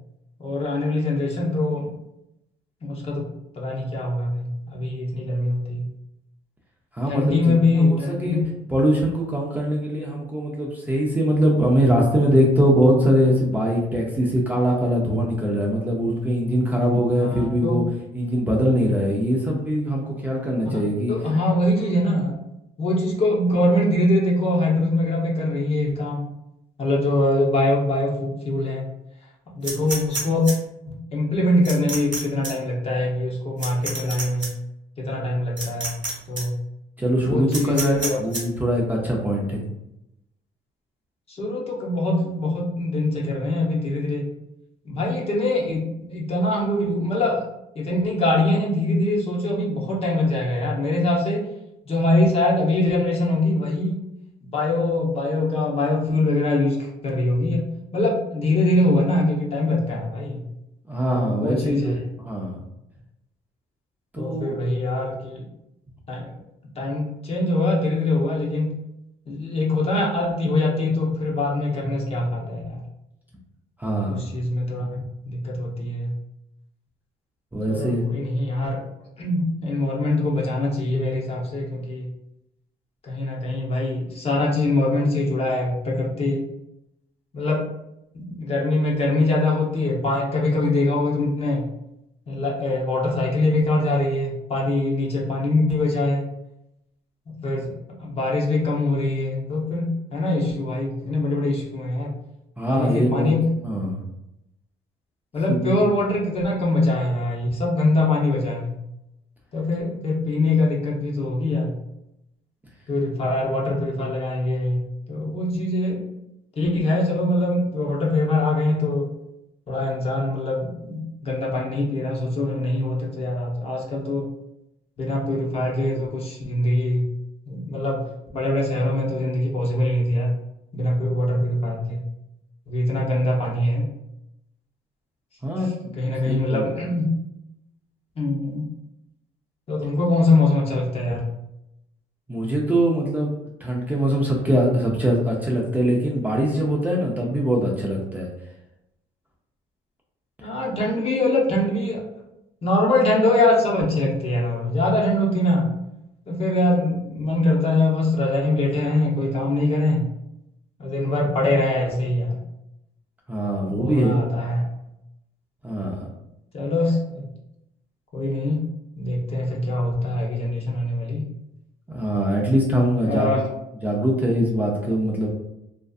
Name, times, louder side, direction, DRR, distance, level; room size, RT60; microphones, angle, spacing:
voice 1, 0.4-1.9 2.8-3.3 3.6-5.9 7.1-8.4 17.2-17.8 20.7-20.8 21.1-22.3 22.8-26.2 26.8-28.9 29.5-30.5 30.9-34.5 35.0-36.0 36.3-36.6 37.2-38.2 41.3-44.3 44.8-47.4 47.8-51.5 51.9-54.0 54.5-57.7 57.9-60.4 61.1-62.0 64.2-65.5 66.1-66.4 66.8-68.7 69.3-72.8 74.1-74.9 75.3-76.1 77.6-78.8 79.2-82.1 83.1-86.5 87.3-87.6 88.1-91.7 92.3-96.2 97.3-97.7 98.0-102.1 102.7-103.5 105.3-108.8 109.5-111.8 112.9-116.0 116.6-119.1 119.7-124.3 125.0-127.1 127.5-128.0 128.3-130.3 130.7-132.0 132.7-133.8 136.0-137.1 138.2-138.7 139.7-141.3 150.4-152.0 152.6-155.7 156.3-160.1 160.8-162.4 163.7-164.6 166.5-167.2 168.1-168.7 169.0-171.2 173.0-173.4, left 2 dB, 35° left, -3 dB, 0.7 m, -23 dB
voice 2, 7.0-7.3 7.7-8.4 8.7-17.8 18.1-21.1 37.0-39.6 60.9-62.0 62.2-62.6 64.1-64.6 73.8-74.2 77.5-78.1 102.6-103.3 103.6-104.0 105.5-105.7 135.4-136.7 142.3-143.3 143.6-148.3 163.3-164.2 165.6-166.1 171.9-173.4 173.8-175.3, equal, 10° right, -3 dB, 0.4 m, -22 dB
sound 1, 29.6-30.5 31.6-32.2 32.4-32.5 33.6-34.5 35.6-36.1 36.4-36.5 37.5-38.4, right 2 dB, 25° right, 1.1 m, -28 dB
2.5 x 2.3 x 2.3 m, 0.85 s
cardioid pair, 110°, 17 cm